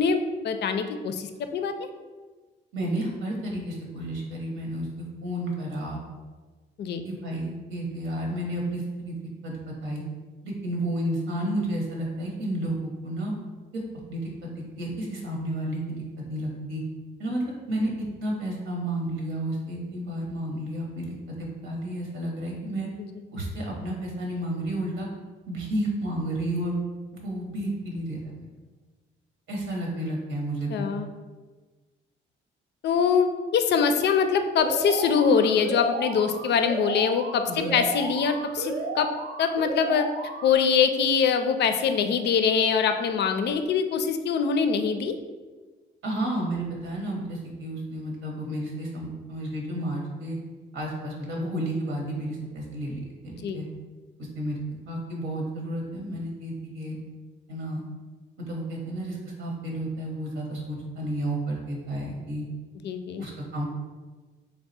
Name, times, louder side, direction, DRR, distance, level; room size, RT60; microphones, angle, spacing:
voice 1, 0.0-1.7 6.8-7.0 30.7-31.1 32.8-39.1 39.4-40.1 40.4-45.1 53.4-53.6 62.8-63.3, left 6 dB, 60° left, 7 dB, 0.4 m, -23 dB
voice 2, 2.7-6.0 7.0-9.2 9.4-9.5 9.8-10.0 10.4-13.3 13.7-13.8 14.1-16.0 16.3-16.8 17.2-17.9 18.2-22.9 23.3-25.1 25.5-26.8 27.2-28.3 29.5-30.9 37.5-37.8 46.0-50.4 50.7-53.6 54.2-54.6 54.9-57.0 57.5-57.8 58.5-62.4 63.2-63.7, right 1 dB, 80° right, -2 dB, 0.9 m, -31 dB
Alarm, 34.6-40.6, right 3 dB, 55° right, 0.5 m, -33 dB
3.5 x 2.1 x 4.1 m, 1.3 s
cardioid pair, 90°, 20 cm